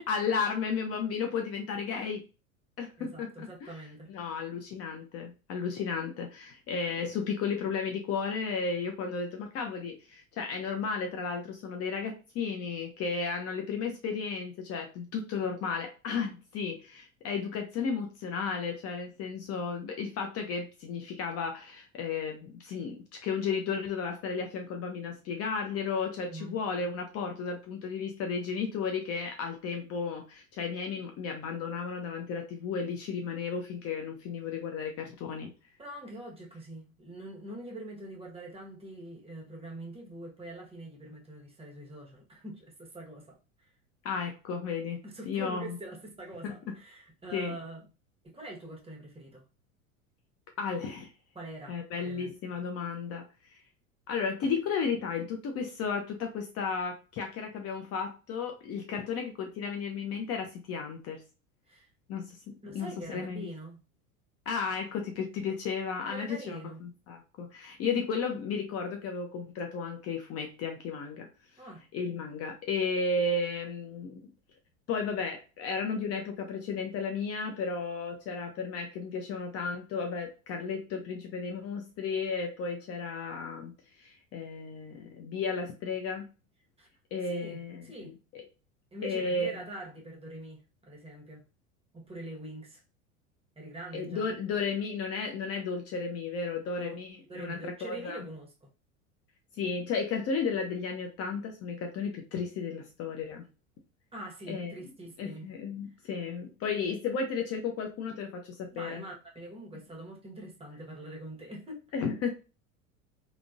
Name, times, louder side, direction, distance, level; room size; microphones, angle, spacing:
voice 1, 0.1-2.2 2.8-3.7 4.1-35.5 44.0-45.8 46.4-46.5 47.3-47.5 50.6-51.1 51.7-53.2 54.1-61.2 62.1-63.5 64.5-71.3 71.9-74.3 74.9-83.7 84.0-86.3 87.1-88.4 89.0-89.5 93.9-98.3 99.6-103.4 104.5-104.7 105.2-109.0 111.9-112.3, left 5 dB, 35° left, 0.7 m, -34 dB
voice 2, 3.0-4.1 26.3-26.6 35.8-43.7 45.0-47.9 48.2-49.4 51.3-51.7 52.0-52.3 61.7-61.9 62.6-63.8 66.1-66.9 71.6-71.8 86.8-86.9 87.2-88.1 88.9-91.4 91.9-92.8 93.6-94.2 96.8-97.0 97.2-98.7 104.1-105.5 108.7-111.8, right 1 dB, 15° right, 1.1 m, -44 dB
3.6 x 2.3 x 2.4 m
hypercardioid pair, 80°, 40 cm